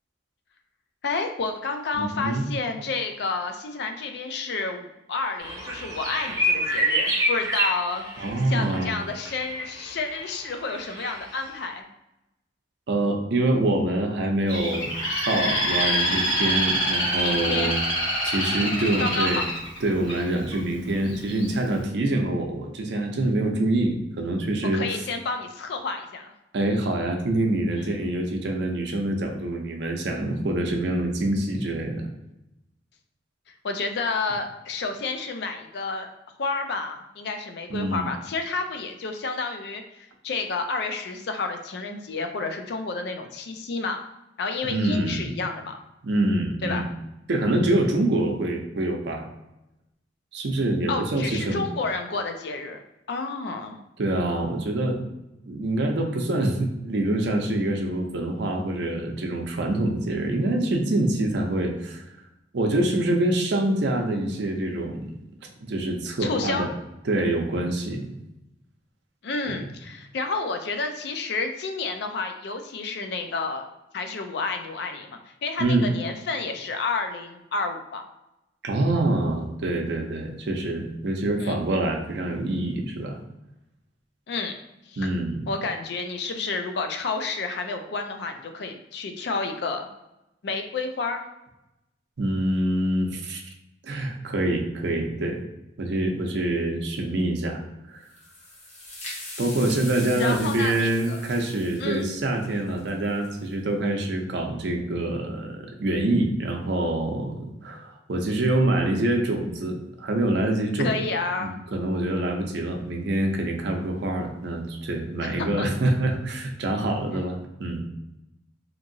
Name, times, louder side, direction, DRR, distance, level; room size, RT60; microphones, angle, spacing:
voice 1, 1.0-11.8 17.2-17.8 19.0-19.5 24.7-26.3 27.7-28.0 33.6-36.1 36.4-44.0 44.4-45.8 46.6-46.9 50.9-52.8 53.1-53.8 66.2-66.7 69.2-73.7 73.9-78.0 81.4-81.5 84.3-84.5 84.9-85.1 85.5-89.9 90.4-91.2 100.2-101.2 101.8-102.1 110.8-111.5 115.2-115.7, left 3 dB, 60° left, 6 dB, 0.4 m, -30 dB
voice 2, 1.9-2.4 8.2-9.0 12.9-14.9 15.3-17.8 18.2-19.4 19.8-25.0 26.5-32.1 37.7-38.1 44.6-45.3 46.0-46.8 47.3-49.3 50.3-51.6 54.0-55.0 55.4-62.0 62.5-65.1 65.6-66.7 67.0-68.1 69.5-69.6 75.6-75.9 78.6-83.2 85.0-85.5 92.2-93.4 93.8-95.4 95.8-97.6 97.9-98.0 99.4-110.9 111.4-117.8, right 1 dB, 65° right, 3 dB, 0.5 m, -25 dB
sound 1, 5.4-11.2, equal, 20° right, 0.7 m, -27 dB
Bird, 14.5-20.5 21.1-21.5, equal, 80° left, 1.2 m, -25 dB
sound 2, 98.0-103.5, left 1 dB, 40° left, 0.9 m, -41 dB
2.9 x 2.7 x 2.6 m, 0.91 s
head